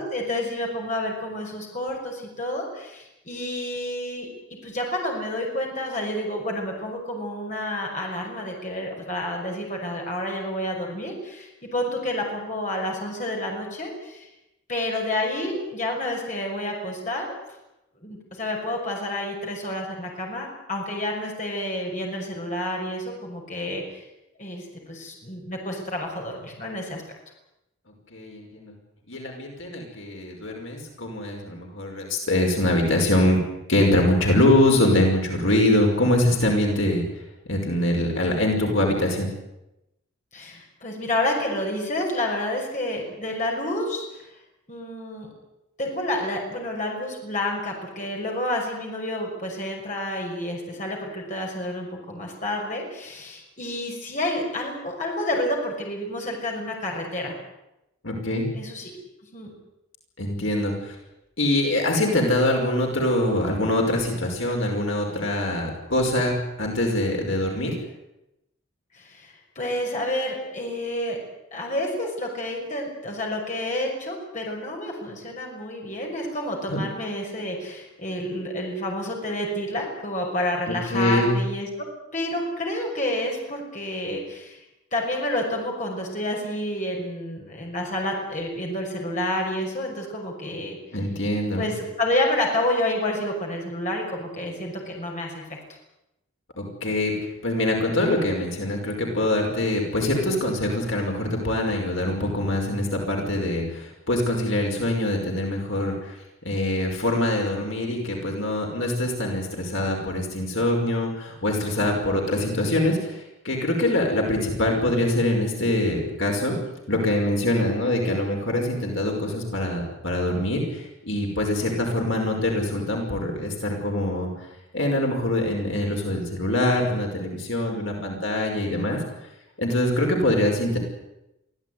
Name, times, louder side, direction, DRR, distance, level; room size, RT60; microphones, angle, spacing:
voice 1, 0.0-4.3 4.6-14.2 14.7-17.3 18.0-24.0 24.4-27.0 40.3-44.3 44.7-45.3 45.8-57.4 58.5-58.9 59.3-59.5 68.9-71.2 71.5-81.7 82.1-84.6 84.9-90.8 91.5-95.4 111.9-112.2 127.7-128.2, left 1 dB, 35° left, 0 dB, 6.0 m, -29 dB
voice 2, 28.1-28.7 29.1-33.4 33.7-37.0 37.5-39.3 58.0-58.5 60.2-60.9 61.4-67.8 76.7-76.8 80.7-81.3 90.9-91.6 96.6-97.1 97.4-106.1 106.4-116.6 116.9-124.3 124.7-129.0 129.6-130.8, left 1 dB, 70° left, 1 dB, 5.6 m, -24 dB
24.0 x 16.0 x 9.6 m, 0.90 s
head